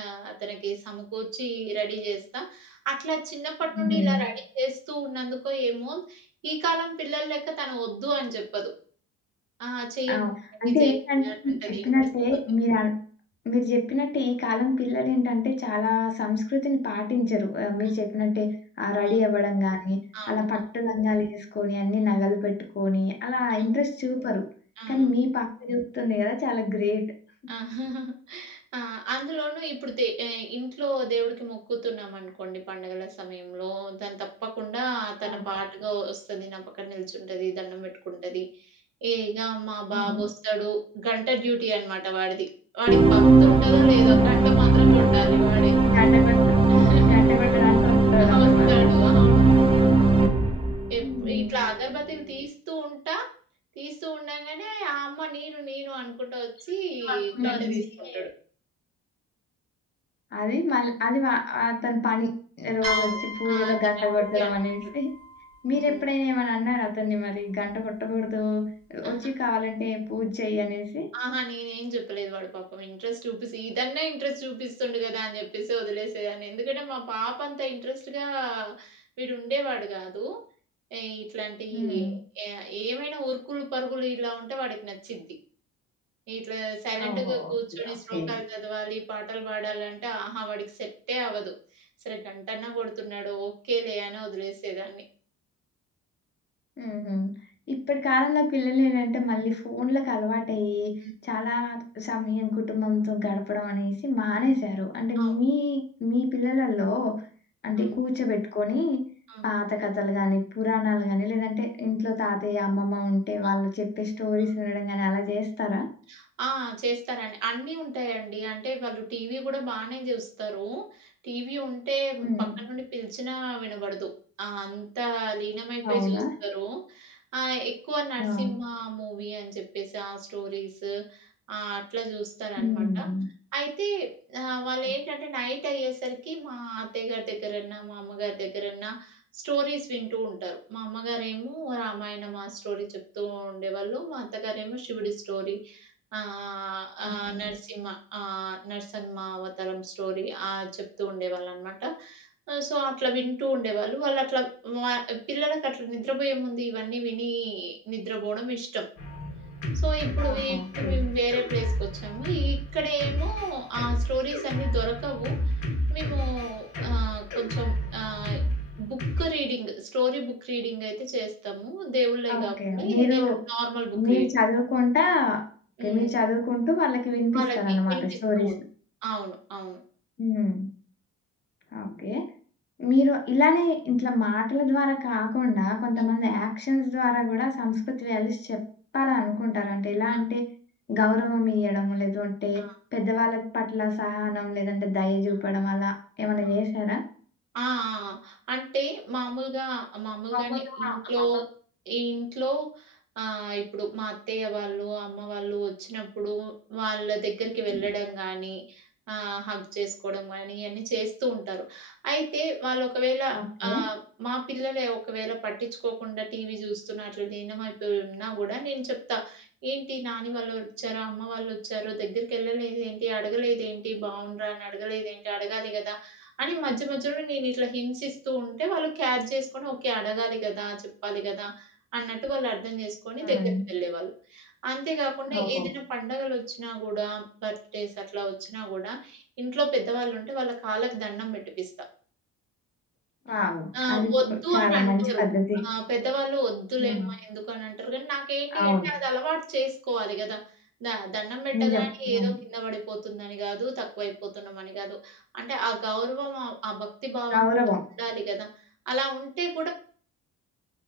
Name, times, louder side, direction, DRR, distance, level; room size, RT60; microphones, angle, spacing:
voice 1, 0.0-8.6 9.6-10.3 10.6-11.3 11.6-11.9 19.0-19.1 20.1-20.6 24.8-25.1 27.5-42.5 42.7-45.7 46.7-47.2 48.2-49.5 50.9-53.3 53.8-58.3 62.8-63.7 64.3-64.5 65.7-66.0 69.0-69.3 71.1-80.4 80.9-85.3 86.3-95.0 101.0-101.1 105.2-105.3 107.8-108.0 109.3-109.5 116.1-122.3 122.6-124.1 124.4-133.1 133.5-142.9 143.1-158.9 159.8-165.4 165.9-168.4 168.8-174.3 175.8-176.1 177.3-178.6 179.0-179.8 186.0-186.1 190.1-190.2 192.6-192.7 197.5-201.4 201.9-230.8 231.0-241.7 243.7-245.3 245.6-250.4 250.8-257.6 258.0-259.7, right 3 dB, 75° right, 3 dB, 0.8 m, -31 dB
voice 2, 3.8-4.2 10.1-10.3 10.6-13.0 13.5-20.0 20.3-24.5 24.9-27.1 35.2-35.4 39.9-40.2 44.1-44.3 45.9-46.4 47.0-48.9 51.0-51.6 57.0-58.3 60.3-65.1 65.6-71.1 81.7-82.2 87.0-87.5 87.8-88.3 96.8-97.3 97.7-101.0 101.2-107.2 107.6-109.1 109.4-115.9 122.2-122.6 125.8-126.3 128.2-128.5 132.6-133.3 147.0-147.5 160.2-161.0 172.3-173.4 173.9-175.4 175.8-178.5 180.2-180.7 181.7-182.3 182.8-188.7 188.9-190.5 190.9-192.6 192.9-197.0 200.3-201.4 213.3-213.8 233.2-233.6 235.3-235.7 243.3-244.1 244.5-245.6 246.8-247.1 248.5-248.9 251.5-252.4 257.3-257.8, left 3 dB, 35° left, 4 dB, 0.6 m, -26 dB
sound 1, 42.9-51.3, right 3 dB, 20° right, 0.4 m, -17 dB
sound 2, 62.8-66.5, left 2 dB, 50° right, 1.4 m, -34 dB
Drum kit, 159.0-169.2, equal, 70° left, 1.0 m, -29 dB
3.5 x 2.5 x 2.2 m, 0.42 s
supercardioid pair, 75°, 31 cm